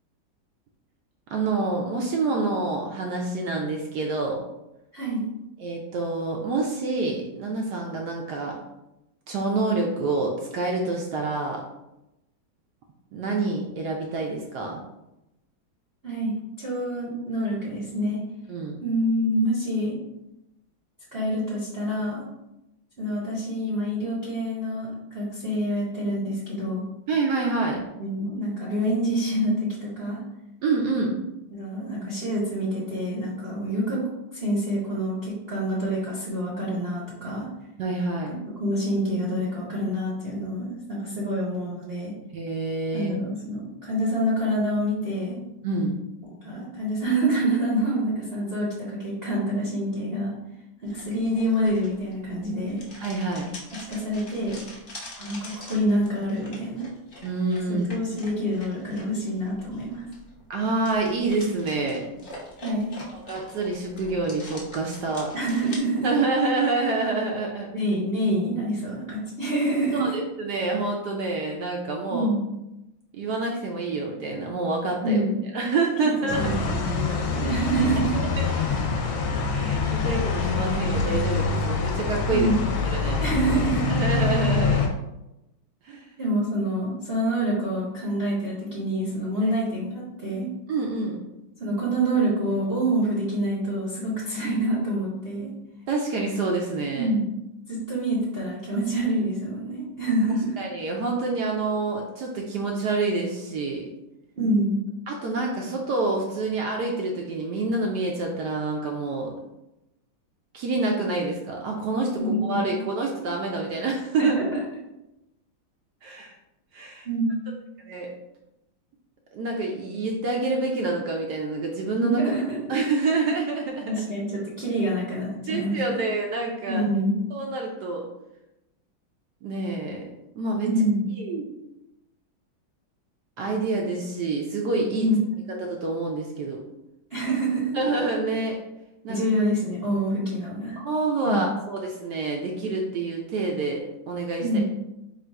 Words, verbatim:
あの、もしもの話なんですけど、はい。えっと、もし、ナナさんがなんか、超能力を使えるとしたら、何選びたいですか？はい。超能力ですね。うん。うーん、もし使えるとしたら、その私、今医療系の学生をやってるんですけど、はいはいはい。でもなんか病院実習の時とか、うんうん。あのなんか手術見てて、なんかもうよく先生この血管がどれかすぐわかるなとか、はいはい。この神経がどれかわかるなっていうのをなんかすごい思うので、なんへえ。だろう、その患者さんの体を見て、うん。なんか患者さんの体のなんかその臓器とか血管とか神経がなんか スリーディー モデルみたいな感じではいはい。可視化されて、あ、なんかここになんかあるみたいな、うなんかそういうーん。投資できる能力が欲しいなと思います。ああ、いいですね。はい。がっつり職業に特化した。メイン、メインになりそうな感じ。そうですね。ほんとね、なんかうん。もう、言わなくてもいいよ、みたいな。もう分かったよ、みうん。たいな。気にしなくてもいいよみたいな。痛いことしませんよ、大丈夫ですよ。めっちゃかっこいいですね、うん。それね。でもその、その能力を考えてるときにその問題点があって、うんうん。そのこの能力をオンオフできないとすごく辛いなと思って、確かにそうですね。うん。ずっと見えてたら気持ち悪いですもんね。確かに、本当にあの、ちょっと気持ち悪いですし、うん。あとなんか外を普通に歩いてる時にみんなの見えちゃったらなんかもう、きりなくないですか？あ、この人ここうん。悪い、この人ダメだみたいな。うん。ね、なんか言ってあげるべきなのかみたいな、なんか自分の中で。確かにちょっとキリがなくなっちゃいですますね。よね。なんか、うん。そうなると、ねえ、まあめっちゃうん。いいアイディアですし、すごいいい使うん。い方だと思うんですけど。ね、なんか、重要ですね、オンオフ機能が。オフはうん。そうですね、できるっていう体でお願いしたい。うん。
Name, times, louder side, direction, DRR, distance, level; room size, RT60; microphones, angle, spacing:
voice 1, 1.3-4.4 5.6-8.6 9.3-11.6 13.1-14.8 18.5-18.8 27.1-27.8 30.6-31.2 37.8-38.4 42.3-43.1 45.6-46.0 53.0-53.5 57.2-57.9 60.5-62.1 63.3-65.3 66.0-67.7 69.9-72.3 73.1-75.2 75.5-76.5 77.7-77.9 78.1-78.6 79.5-82.5 82.9-83.2 83.9-84.9 85.8-86.1 89.4-89.5 90.7-91.2 95.9-97.1 100.6-103.8 105.1-109.3 110.5-114.4 116.0-116.3 116.7-117.1 117.8-118.1 119.3-122.4 122.7-124.0 125.4-126.8 127.3-128.1 129.4-130.0 130.3-130.7 131.1-131.5 133.4-135.1 135.6-136.6 137.7-138.6 139.0-139.2 140.8-144.5, right 3 dB, 70° right, 0 dB, 1.0 m, -27 dB
voice 2, 4.9-5.2 16.0-18.2 18.8-20.0 21.1-22.2 23.0-26.9 28.0-30.2 31.5-34.0 34.3-37.5 38.6-42.1 42.9-45.4 46.4-50.3 50.8-52.8 53.9-54.6 55.1-56.9 57.7-60.0 62.6-62.9 65.3-66.1 67.7-70.1 72.1-72.4 75.0-75.4 76.2-78.1 82.3-82.6 83.2-83.8 86.2-90.5 91.6-95.5 96.9-97.2 97.7-100.5 104.4-104.8 112.2-112.8 114.2-114.4 117.0-117.3 122.0-122.7 123.9-126.0 126.7-127.2 130.6-131.1 135.0-135.2 137.1-137.8 139.1-140.8 141.2-141.4 144.4-144.6, right 1 dB, 45° right, -6 dB, 0.8 m, -26 dB
sound 1, 50.9-65.8, left 1 dB, 50° left, 0.6 m, -44 dB
sound 2, 76.3-84.9, left 4 dB, 75° left, 1.2 m, -25 dB
3.8 x 2.4 x 4.5 m, 0.92 s
omnidirectional pair, 2.1 m